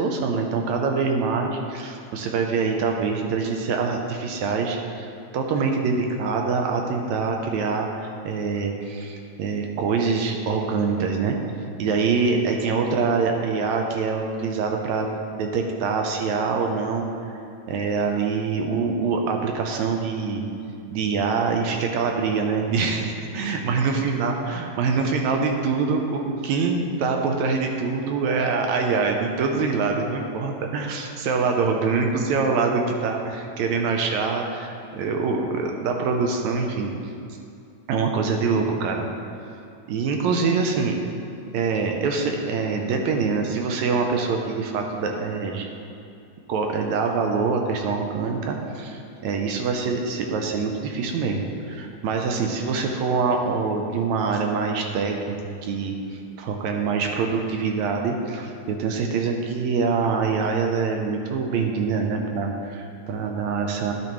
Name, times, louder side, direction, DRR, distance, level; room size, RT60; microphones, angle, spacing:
voice 1, 0.0-11.4 11.8-17.4 17.7-20.5 20.9-36.9 37.9-39.1 39.9-40.9 41.5-45.7 46.5-55.9 56.4-63.9, right 4 dB, 75° right, 3 dB, 1.8 m, -25 dB
11.0 x 8.6 x 3.1 m, 2.6 s
omnidirectional pair, 3.8 m